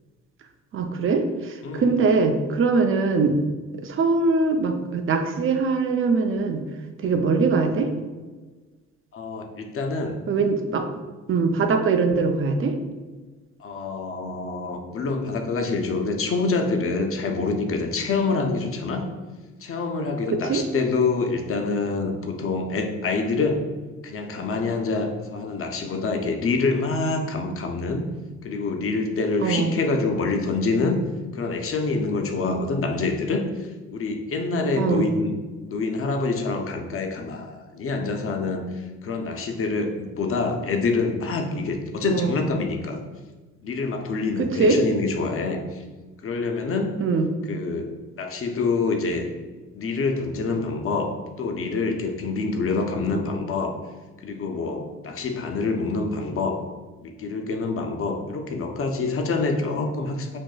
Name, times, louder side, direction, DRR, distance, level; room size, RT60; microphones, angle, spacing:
voice 1, 0.7-3.4 3.8-6.6 7.0-7.9 10.3-10.9 11.3-12.8 20.3-20.6 29.4-29.7 34.8-35.1 42.0-42.4 44.4-44.8 47.0-47.3, right 4 dB, 35° right, 6 dB, 0.5 m, -22 dB
voice 2, 1.6-1.9 7.0-7.2 9.1-10.2 13.6-19.1 19.6-23.6 24.0-28.0 28.4-31.0 31.3-35.3 35.6-43.0 43.6-45.8 46.2-47.0 47.5-49.3 49.7-53.8 54.2-56.6 57.0-60.4, left 3 dB, 35° left, 3 dB, 0.7 m, -26 dB
5.2 x 2.9 x 2.3 m, 1.3 s
figure-of-eight pair, 40°, 40 cm